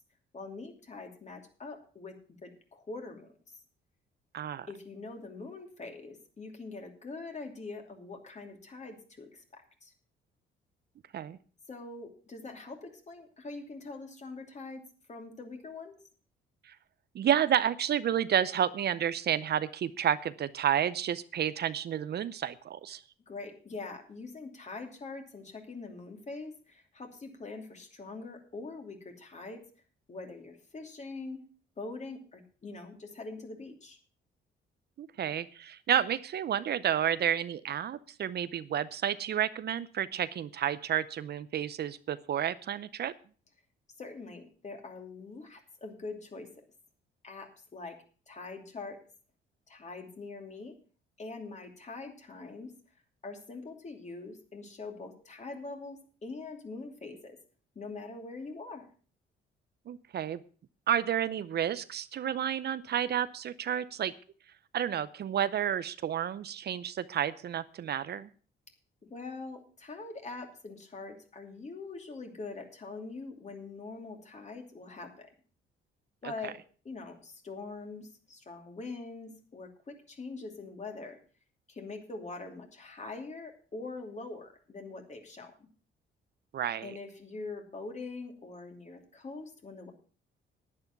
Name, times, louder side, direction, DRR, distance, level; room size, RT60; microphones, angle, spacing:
voice 1, 0.3-3.6 4.7-9.9 11.7-14.8 15.1-16.0 23.3-29.6 30.1-31.4 31.8-34.0 44.0-46.5 47.2-48.0 48.3-49.0 49.7-50.8 51.2-52.7 53.2-57.4 57.7-58.9 69.0-75.3 76.2-76.6 76.8-81.2 81.7-85.7 86.8-89.9, left 3 dB, 35° left, 4 dB, 2.8 m, -43 dB
voice 2, 4.3-4.7 11.1-11.4 16.7-16.8 17.1-23.0 35.0-43.1 59.9-60.4 60.9-64.1 64.7-68.3 86.5-86.9, right 9 dB, 55° right, 15 dB, 0.6 m, -30 dB
10.5 x 9.7 x 5.9 m, 0.40 s
cardioid pair, 90°, 20 cm